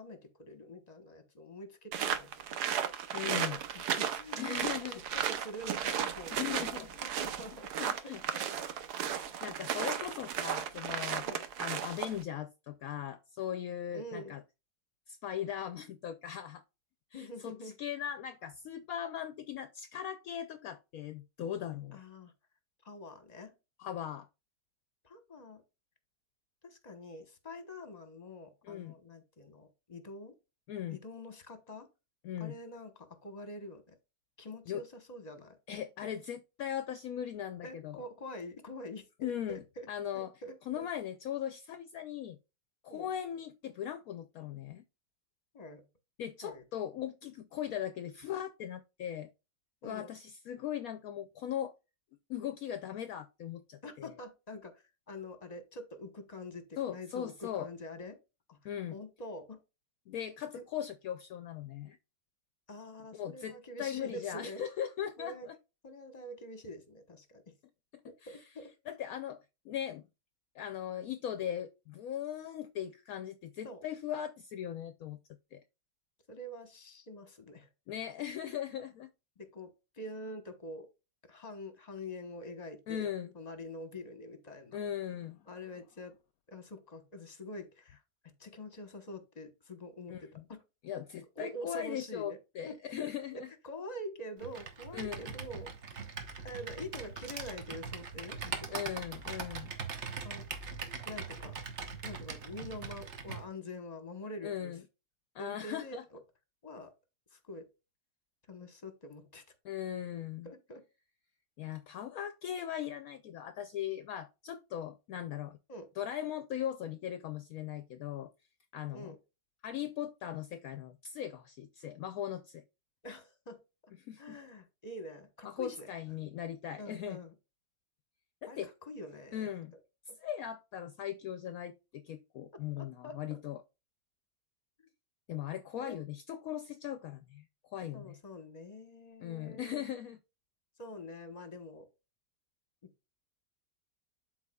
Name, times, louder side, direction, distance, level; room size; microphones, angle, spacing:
voice 1, 0.0-2.6 3.7-4.7 5.1-6.4 6.8-7.9 11.2-11.5 13.9-14.3 17.1-17.8 21.9-22.3 22.8-23.6 25.0-25.6 26.6-30.3 30.9-31.9 32.4-34.0 34.4-35.8 37.6-39.9 40.1-40.9 42.9-43.1 45.5-45.9 46.4-46.6 49.8-50.1 53.8-58.2 58.5-58.6 58.9-59.6 60.5-60.6 62.7-64.6 65.2-65.5 65.8-67.5 68.0-68.7 73.6-73.8 76.3-77.7 79.4-80.9 81.3-84.8 85.5-86.2 86.5-90.6 91.4-92.4 92.6-95.7 96.4-98.8 100.2-100.5 101.0-101.6 102.0-104.8 105.4-106.0 106.6-106.9 107.3-107.7 108.5-109.4 110.4-110.8 115.7-115.9 118.9-119.2 123.0-123.6 124.2-125.9 126.8-127.3 128.5-129.5 130.1-130.2 132.8-133.4 135.8-136.0 137.9-139.9 140.8-141.9 142.8-142.9, left 1 dB, 30° left, 1.0 m, -46 dB
sound 1, 1.9-12.2, right 9 dB, 75° right, 1.3 m, -35 dB
voice 2, 3.1-3.6 4.4-5.0 6.3-6.9 7.8-11.3 11.6-14.4 15.1-16.6 17.1-22.0 23.8-24.3 28.6-29.0 30.7-31.0 32.2-32.6 34.7-34.8 35.7-38.0 39.2-40.3 40.7-42.4 42.8-44.8 46.2-49.3 49.8-51.7 52.3-54.1 56.8-57.7 58.6-59.0 60.1-62.0 63.1-65.6 67.9-68.4 68.9-70.0 70.6-75.2 75.5-75.6 77.9-79.1 82.9-83.3 84.7-85.5 90.1-90.4 90.8-93.5 94.9-95.2 98.7-99.7 104.4-104.8 105.3-106.0 109.6-110.5 111.6-115.6 116.0-118.3 118.7-119.1 119.6-122.6 124.0-124.4 125.4-127.2 128.4-128.7 129.3-129.7 130.2-133.6 135.3-138.1 139.2-140.2, left 10 dB, 70° left, 0.9 m, -39 dB
Computer keyboard, 94.4-103.5, right 5 dB, 50° right, 1.2 m, -41 dB
12.0 x 4.1 x 2.3 m
omnidirectional pair, 1.8 m